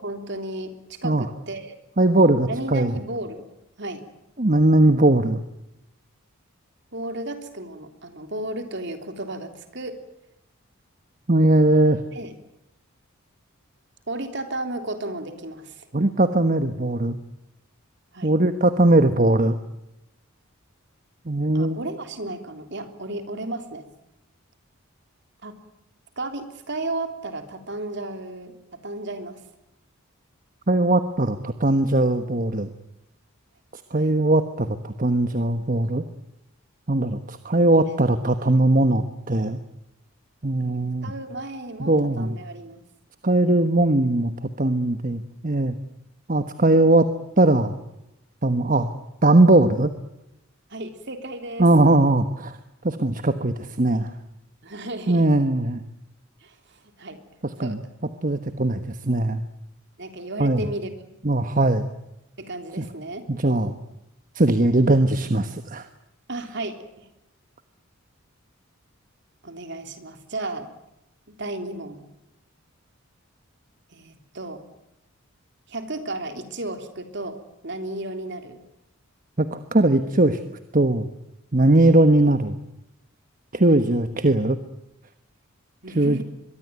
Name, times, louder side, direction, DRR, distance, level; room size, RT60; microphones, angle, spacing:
voice 1, 0.0-1.7 2.5-3.5 3.8-4.1 6.9-10.0 12.1-12.3 14.1-15.9 18.1-18.3 21.5-23.9 25.4-25.5 26.2-28.6 28.8-29.4 33.9-34.1 41.0-42.8 50.7-51.7 54.6-55.3 56.4-57.2 57.6-57.9 60.0-60.9 62.4-63.2 66.3-67.1 69.4-70.7 71.4-72.0 73.9-74.6 75.7-78.6 81.7-81.9 85.8-86.2, right 2 dB, 55° right, 7 dB, 3.5 m, -34 dB
voice 2, 2.0-2.9 4.4-5.4 11.3-12.0 15.9-17.2 18.2-19.6 21.3-21.8 30.7-32.7 33.7-36.0 36.9-39.6 40.4-41.1 41.8-42.4 43.2-44.3 44.6-45.8 46.3-47.1 47.4-47.7 48.4-48.9 49.2-49.9 51.6-52.6 52.8-54.1 55.1-55.8 57.6-57.8 58.2-59.4 60.4-60.6 61.2-61.9 62.8-62.9 63.3-63.7 64.3-65.9 79.4-80.4 80.7-81.1 81.5-82.6 83.5-84.6 85.9-86.2, right 2 dB, 40° right, 10 dB, 1.2 m, -19 dB
23.5 x 22.5 x 9.4 m, 0.88 s
head